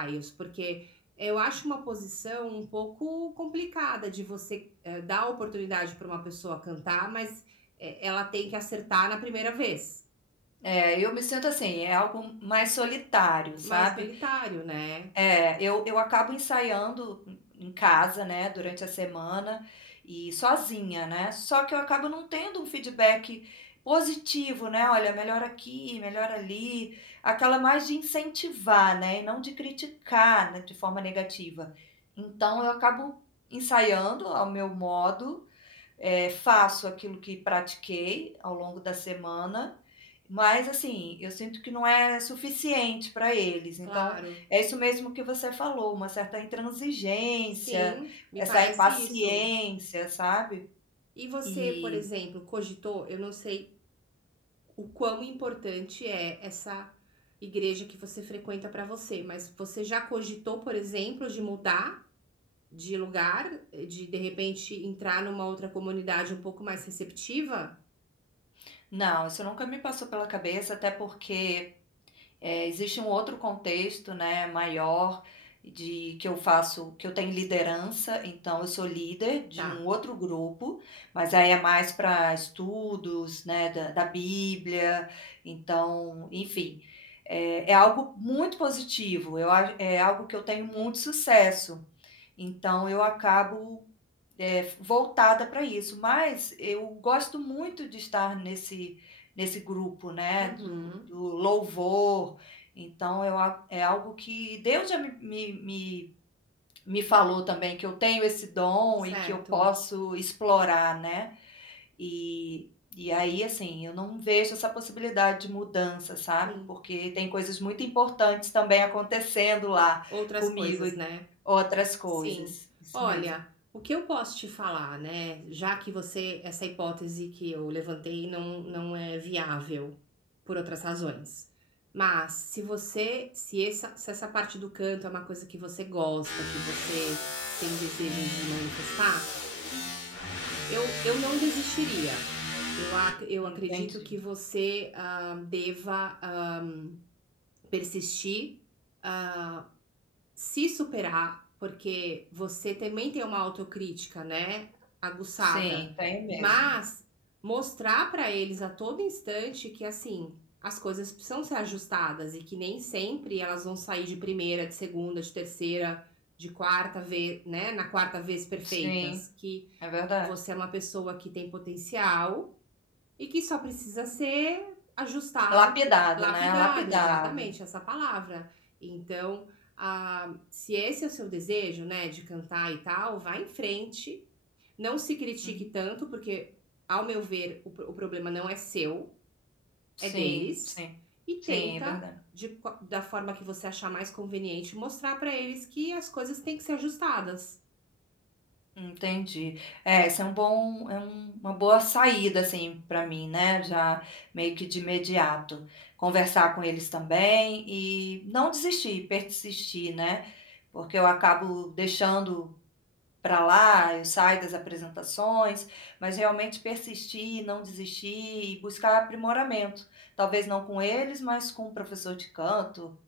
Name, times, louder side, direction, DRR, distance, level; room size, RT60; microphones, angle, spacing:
voice 1, 0.0-4.6 4.8-7.3 7.8-9.8 13.6-15.1 43.9-44.4 47.7-48.1 48.3-49.4 51.2-53.7 54.8-56.9 57.4-62.0 62.7-67.7 79.6-79.8 100.4-101.1 109.1-109.6 116.4-116.7 120.1-121.2 122.2-122.5 122.9-123.4 123.7-129.9 130.5-131.3 131.9-137.2 137.6-139.2 140.7-142.2 142.8-147.0 147.7-148.5 149.0-149.6 150.4-151.3 151.6-154.6 155.0-155.8 156.4-156.9 157.4-160.3 160.6-166.0 166.4-169.2 169.4-169.6 170.2-172.5 173.2-175.7 176.2-178.4 178.8-179.4 179.8-184.2 184.8-186.4 186.9-189.1 190.0-190.8 191.3-192.0 192.3-197.5, right 3 dB, 25° right, 6 dB, 0.5 m, -33 dB
voice 2, 10.6-13.9 15.1-31.7 32.2-33.1 33.5-35.4 35.7-39.7 40.3-50.6 51.5-52.0 68.7-71.6 72.4-75.5 75.8-91.8 92.1-93.8 94.4-106.0 106.9-112.6 112.9-120.9 121.5-122.5 123.0-123.2 143.4-143.9 155.5-156.5 168.7-169.2 169.8-170.3 175.5-177.5 185.4-185.6 190.0-190.4 190.8-190.9 191.5-192.1 198.8-212.5 213.2-219.7 220.0-223.0, left 2 dB, 25° left, 6 dB, 0.5 m, -28 dB
sound 1, 136.2-143.1, left 3 dB, 65° left, 1.0 m, -35 dB
2.7 x 2.5 x 4.1 m, 0.37 s
head